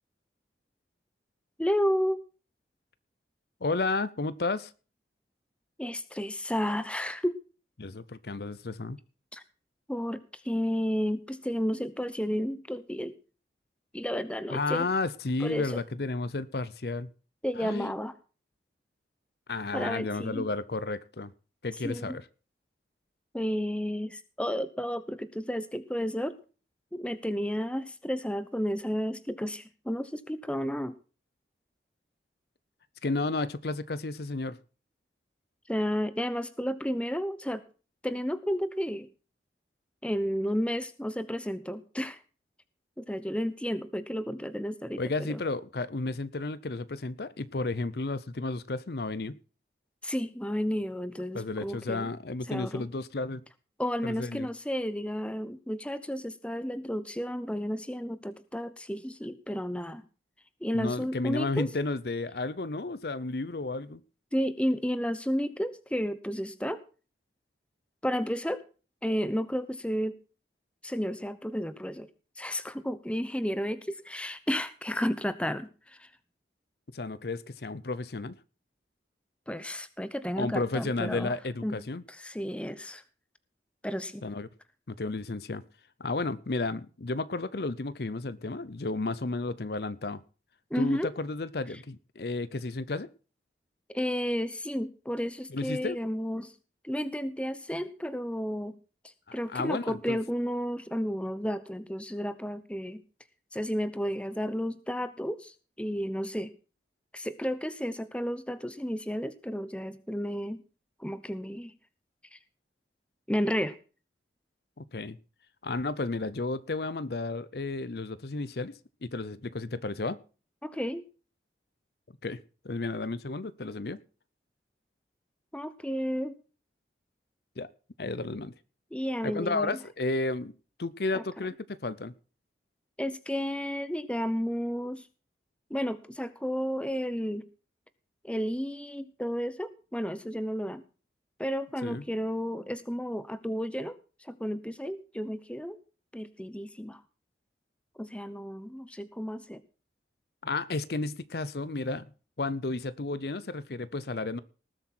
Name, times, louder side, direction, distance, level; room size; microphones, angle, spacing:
voice 1, 1.6-2.2 5.8-7.4 9.3-9.4 9.9-13.1 13.9-14.9 15.4-15.8 17.4-18.1 19.7-20.5 21.8-22.2 23.3-26.4 26.9-31.0 35.7-37.6 38.0-39.1 40.0-42.2 43.0-45.0 45.3-45.4 50.0-52.1 52.5-52.9 53.8-60.0 60.6-61.7 64.3-66.8 68.0-68.6 69.0-70.2 70.8-72.1 72.4-76.1 79.5-81.3 81.6-81.8 82.1-83.0 83.8-84.2 90.7-91.1 93.9-96.5 96.8-98.8 99.3-103.0 103.5-106.5 107.1-110.6 111.0-111.7 112.3-112.4 113.3-113.8 120.6-121.0 125.5-126.4 128.9-129.8 131.1-131.2 133.0-135.1 135.7-137.4 138.2-140.8 141.4-145.8 146.1-147.0 148.0-149.6, equal, 5° left, 0.8 m, -32 dB
voice 2, 3.6-4.7 7.8-9.0 14.5-17.1 17.6-17.9 19.5-21.3 21.6-22.2 33.0-34.6 45.0-49.4 51.3-53.4 54.0-54.5 60.7-64.0 76.9-78.4 80.4-82.0 84.2-84.5 84.9-85.6 86.0-90.2 90.8-93.1 95.5-96.0 99.3-100.2 114.8-115.2 115.6-120.2 122.2-122.4 122.6-124.0 127.6-127.7 128.0-128.5 129.2-130.5 130.8-131.5 131.8-132.1 141.8-142.0 150.4-152.1 152.4-154.4, left 3 dB, 60° left, 0.7 m, -32 dB
19.5 x 7.9 x 4.3 m
head